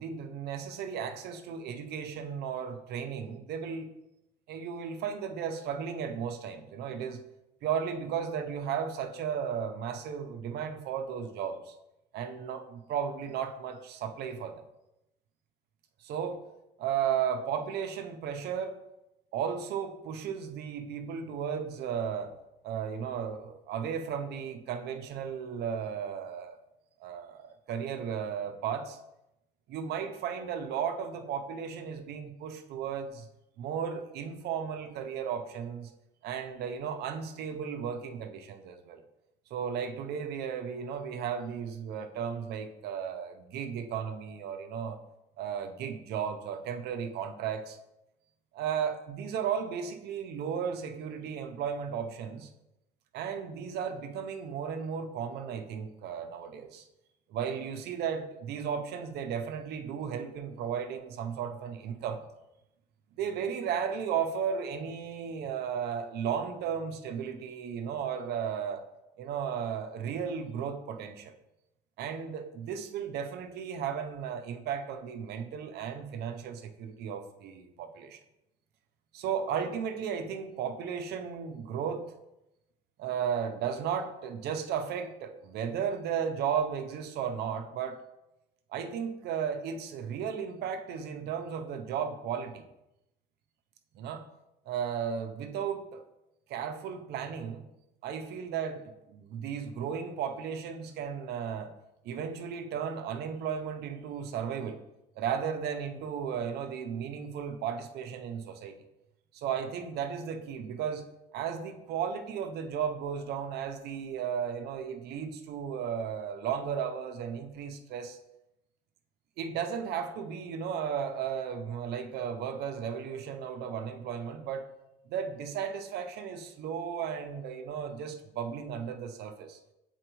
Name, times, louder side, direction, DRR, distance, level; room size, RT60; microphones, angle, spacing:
voice 1, 0.0-3.9 4.5-7.2 7.6-11.7 12.1-14.6 16.0-16.5 16.8-18.8 19.3-22.3 22.6-26.6 27.0-29.0 29.7-33.3 33.6-35.9 36.2-39.0 39.5-45.0 45.4-47.8 48.5-52.5 53.1-56.8 57.3-62.2 63.2-68.9 69.2-71.4 72.0-78.2 79.1-82.1 83.0-88.0 88.7-92.6 93.9-94.3 94.7-96.0 96.5-97.6 98.0-98.8 99.1-101.7 102.0-104.8 105.2-108.8 109.3-111.1 111.3-118.2 119.4-124.7 125.1-129.6, right 7 dB, 75° right, 7 dB, 0.7 m, -35 dB
7.9 x 4.2 x 3.0 m, 0.90 s
cardioid pair, 110°, 17 cm